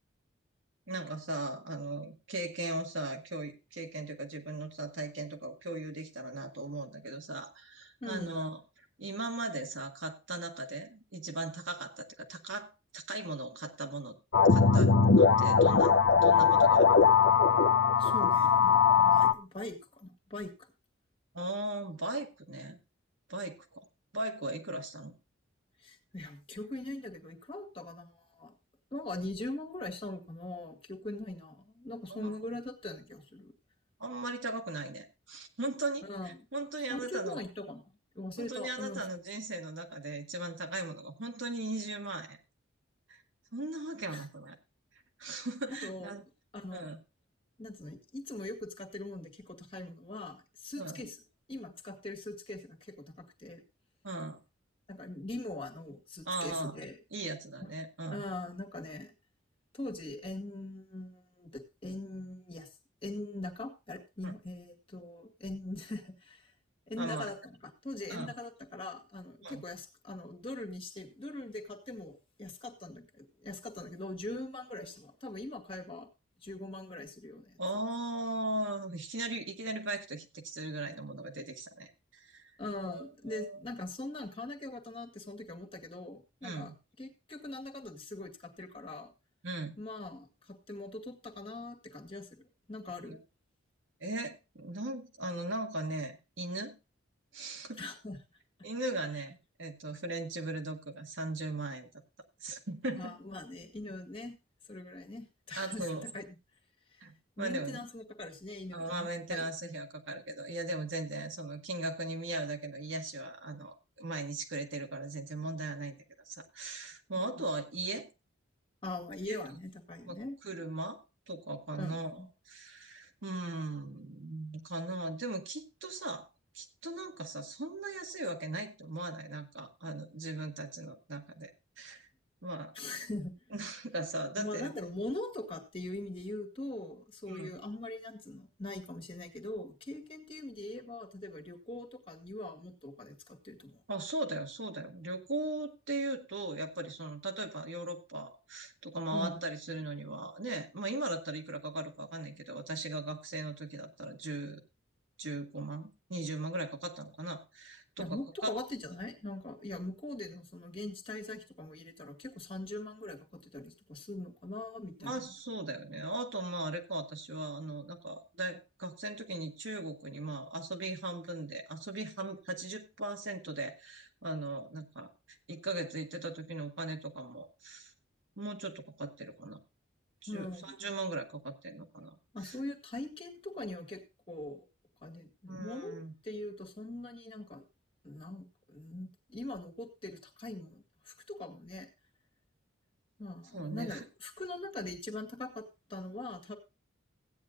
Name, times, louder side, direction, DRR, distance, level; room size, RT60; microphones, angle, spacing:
voice 1, 0.9-8.6 9.0-14.2 14.5-17.1 21.3-22.8 23.3-23.9 24.1-25.1 32.1-32.4 34.0-37.4 38.4-42.4 43.1-43.2 43.5-44.6 45.2-46.2 46.7-47.0 50.8-51.1 54.0-54.4 56.3-58.2 64.2-64.3 67.0-67.3 68.1-68.3 69.4-69.6 77.6-82.4 82.9-83.6 86.4-86.8 89.4-89.8 93.0-93.2 94.0-96.8 97.3-97.8 98.6-101.9 102.4-103.2 105.6-106.1 107.0-107.8 108.7-116.0 116.3-118.1 119.2-119.4 120.1-120.2 120.4-126.3 126.5-131.5 131.8-132.1 132.4-132.7 133.5-134.7 137.3-137.5 143.9-154.6 155.2-158.6 165.0-177.9 178.4-179.6 180.2-182.6 185.5-186.1 193.5-194.0, right 2 dB, 75° right, 4 dB, 1.8 m, -38 dB
voice 2, 8.0-8.3 18.0-20.5 25.8-28.6 28.9-33.5 36.0-36.5 36.9-37.8 38.2-39.0 44.1-44.2 45.7-46.2 46.5-46.9 47.6-51.2 51.5-53.6 54.9-57.0 57.6-57.7 58.1-59.1 59.7-62.7 63.0-66.5 66.9-67.4 67.6-76.1 76.4-77.6 82.6-86.7 87.0-89.1 89.8-93.2 97.8-98.2 103.0-104.4 104.7-106.4 106.9-107.0 107.4-109.5 117.3-117.4 118.8-120.4 121.8-122.3 132.8-133.3 134.4-143.8 149.1-149.4 158.0-165.3 180.3-180.9 182.3-184.6 185.0-186.0 186.2-187.6 188.0-191.9 193.2-196.6, left 2 dB, 30° left, 4 dB, 1.9 m, -42 dB
sound 1, 14.3-19.3, left 6 dB, 65° left, 0.8 m, -21 dB
16.0 x 9.6 x 2.5 m, 0.26 s
head